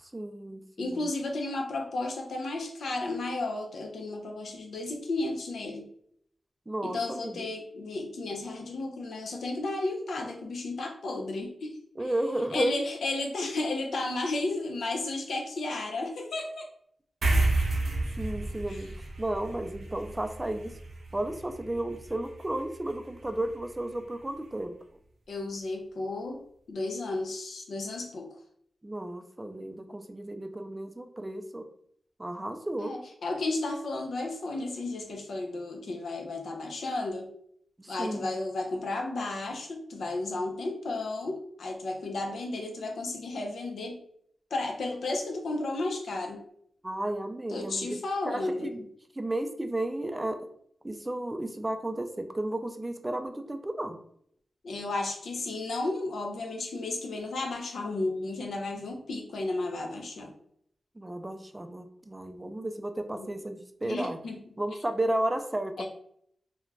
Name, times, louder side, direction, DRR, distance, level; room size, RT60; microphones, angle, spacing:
voice 1, 0.0-1.1 6.7-7.4 12.0-12.7 18.2-20.8 21.1-24.8 28.8-31.7 32.2-32.9 37.8-38.3 46.8-48.0 48.2-48.8 49.2-50.5 50.8-54.0 61.0-64.2 64.6-65.9, right 1 dB, 20° right, 7 dB, 0.3 m, -33 dB
voice 2, 0.8-5.9 6.8-11.8 12.5-16.7 18.7-18.8 25.3-26.4 26.7-28.3 32.8-37.3 37.9-44.0 44.5-46.4 47.5-48.7 54.6-60.4 63.2-63.3 63.8-64.4 65.8-65.9, left 2 dB, 80° left, 2 dB, 0.5 m, -33 dB
sound 1, 17.2-24.0, right 2 dB, 75° right, 0.6 m, -32 dB
2.3 x 2.1 x 3.2 m, 0.66 s
cardioid pair, 55°, 0 cm